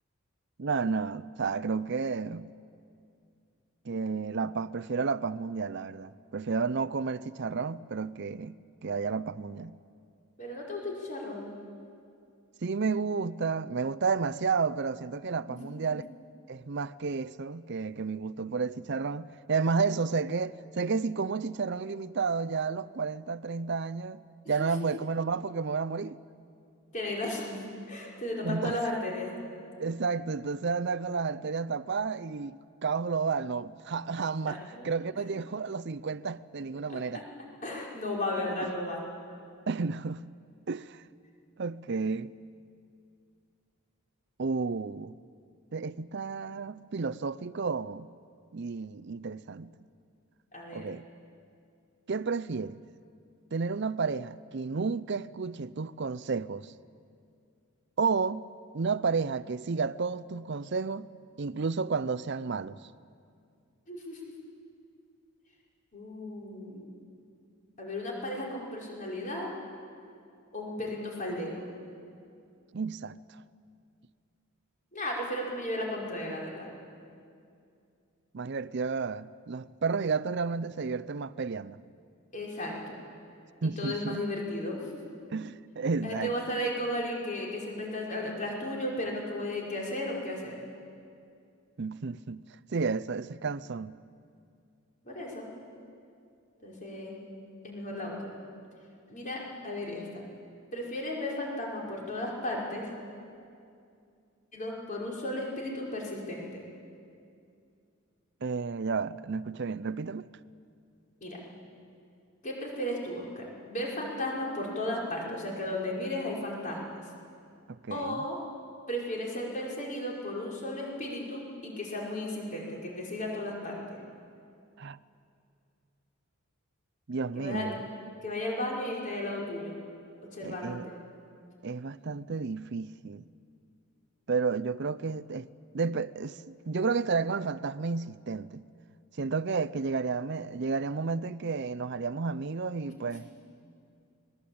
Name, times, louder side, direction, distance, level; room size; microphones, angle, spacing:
voice 1, 0.6-2.5 3.9-8.6 8.8-9.7 12.6-16.1 16.5-26.2 28.4-28.8 29.8-34.6 34.8-37.2 38.6-38.7 39.7-40.2 40.7-41.1 41.6-42.3 44.4-45.2 45.7-48.1 48.5-49.7 50.7-51.0 52.1-52.8 53.5-56.7 58.0-58.5 58.7-61.1 61.4-62.8 72.7-73.2 78.3-81.8 83.6-84.2 85.3-86.4 91.8-92.4 92.7-94.0 108.4-110.3 117.7-118.2 124.8-125.0 127.1-127.8 130.4-130.9 131.6-133.2 134.3-135.5 135.7-138.6 139.2-143.4, right 5 dB, 50° right, 0.5 m, -31 dB
voice 2, 10.4-11.5 15.4-15.8 24.6-24.9 26.9-27.6 27.9-29.3 34.4-34.9 36.9-37.2 37.6-39.0 50.5-50.8 63.9-64.2 65.9-66.9 67.8-69.5 70.5-71.6 74.9-76.7 82.3-82.7 83.6-85.0 86.0-90.5 95.0-95.5 96.6-97.1 97.6-98.3 99.1-100.2 100.7-102.9 104.5-106.6 111.2-111.4 112.4-117.0 117.9-118.4 118.9-124.0 127.3-127.7 128.2-129.8 130.3-130.9 143.0-143.1, left 1 dB, 35° left, 5.1 m, -35 dB
25.5 x 20.5 x 8.7 m
head